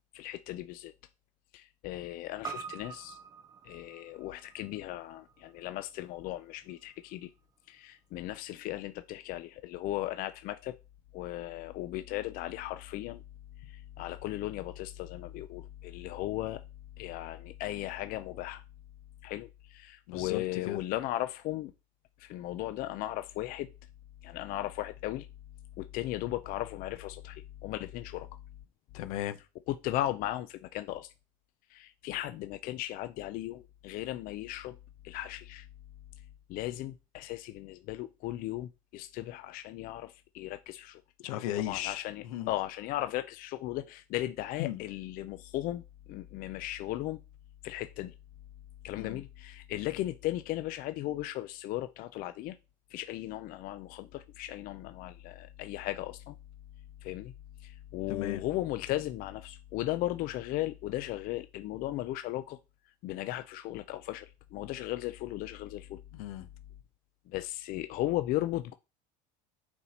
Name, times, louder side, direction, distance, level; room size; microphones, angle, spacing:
voice 1, 0.1-0.9 1.5-3.2 3.6-7.3 7.7-10.8 11.1-13.2 13.7-16.6 17.0-18.6 19.2-21.7 22.2-23.7 24.2-25.3 25.8-28.3 29.7-31.1 31.7-34.8 35.0-35.7 36.5-41.0 41.6-45.8 46.1-47.2 47.6-48.1 48.8-52.5 52.9-56.4 57.0-57.3 57.6-62.6 63.0-66.0 67.3-68.7, left 15 dB, 55° left, 0.6 m, -36 dB
Piano, 2.4-7.0 7.2-7.3, right 6 dB, 20° right, 0.5 m, -46 dB
voice 2, 20.1-20.8 28.9-29.4 41.2-42.5 44.6-44.8 49.0-49.2 58.1-58.4 66.1-66.5, left 13 dB, 85° left, 1.0 m, -36 dB
7.0 x 4.2 x 4.2 m
supercardioid pair, 120°, 18 cm